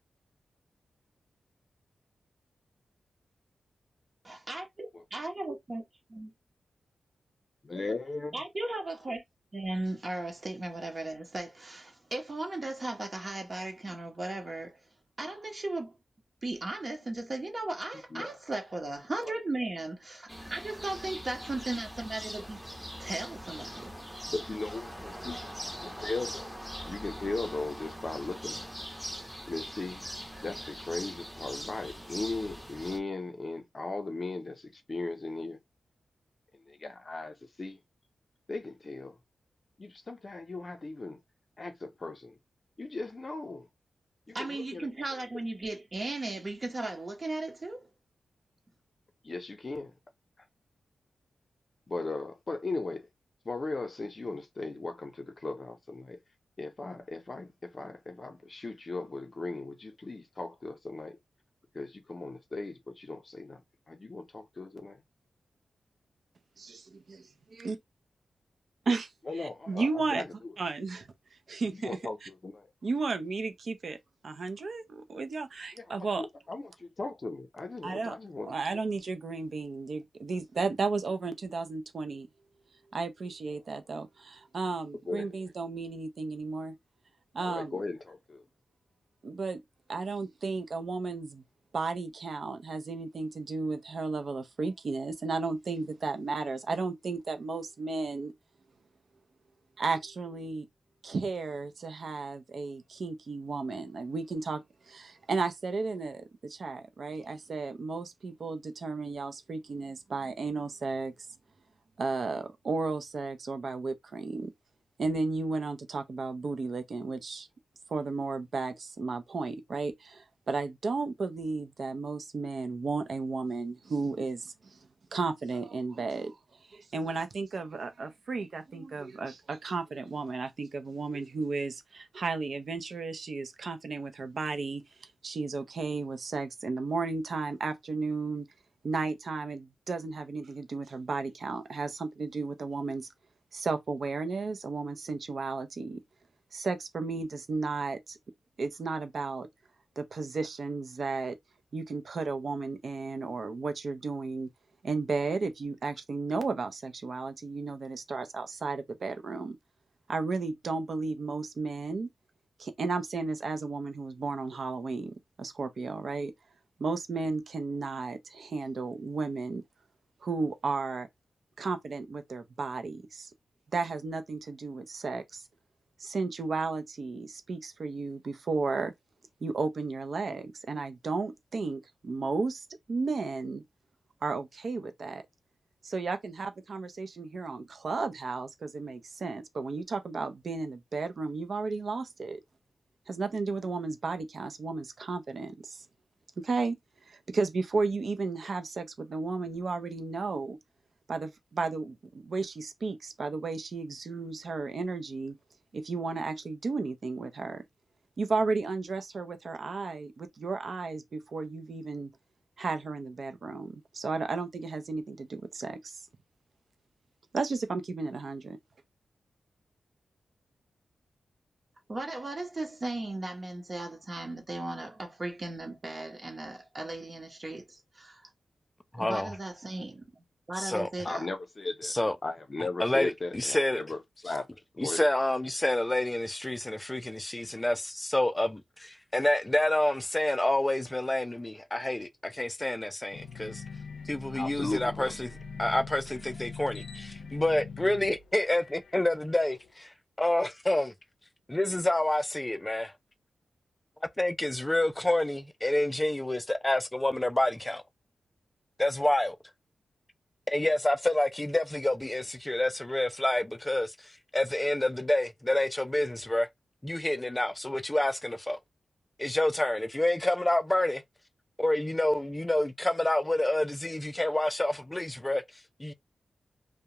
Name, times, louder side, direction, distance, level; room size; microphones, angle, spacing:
voice 1, 4.3-5.8 6.1-6.3 8.3-9.2 9.5-14.8 15.2-15.9 16.4-22.6 23.0-24.0 44.3-47.9 221.9-228.3 229.0-230.0 230.5-231.2, right 2 dB, 35° right, 0.9 m, -36 dB
voice 2, 7.6-8.4 18.1-18.4 24.3-26.5 26.8-28.7 29.5-30.1 30.4-35.6 36.5-37.8 38.5-39.2 39.8-41.2 41.6-42.4 42.8-43.7 44.3-44.9 45.3-45.4 49.2-49.9 50.4-50.5 51.9-53.1 53.4-56.2 56.6-61.2 61.7-65.0 69.2-70.6 71.7-72.7 75.7-78.8 83.5-83.6 85.1-85.3 87.4-88.5 231.0-232.0 232.2-235.0 244.3-245.1, left 3 dB, 40° left, 0.7 m, -37 dB
sound 1, 20.3-33.0, equal, 5° right, 0.7 m, -42 dB
voice 3, 66.6-67.2 67.5-67.8 68.9-69.1 69.4-70.2 70.6-71.1 71.5-72.0 72.8-74.0 74.2-76.2 77.8-78.2 78.4-82.3 82.9-86.7 87.3-87.7 89.2-89.6 89.9-91.4 91.7-98.3 99.8-100.7 101.0-111.1 112.0-114.5 115.0-117.5 117.9-124.8 125.1-126.4 126.7-138.5 138.8-143.1 143.5-146.0 146.5-148.2 148.6-149.5 150.0-151.4 151.7-154.5 154.8-159.6 160.1-162.1 162.6-166.3 166.8-169.6 170.2-171.1 171.6-173.3 173.7-175.4 176.0-178.9 179.4-183.6 184.2-185.2 185.8-192.4 193.1-195.8 196.4-196.8 197.1-200.6 201.1-205.4 205.7-207.6 208.2-212.1 212.6-216.0 217.3-218.6, right 4 dB, 60° right, 0.5 m, -34 dB
voice 4, 228.9-229.3 230.6-230.9 231.8-232.1 232.8-233.8 234.8-243.6 244.1-245.3 245.6-249.9 250.2-250.9 251.5-252.9 254.2-257.8 258.8-259.4 260.5-263.9 264.3-266.5 266.8-268.6 269.2-271.0 271.6-275.4 275.8-275.9, left 1 dB, 15° left, 0.4 m, -28 dB
sound 2, 243.1-249.7, left 5 dB, 85° left, 0.4 m, -43 dB
2.3 x 2.1 x 2.8 m
wide cardioid pair, 90°, 0 cm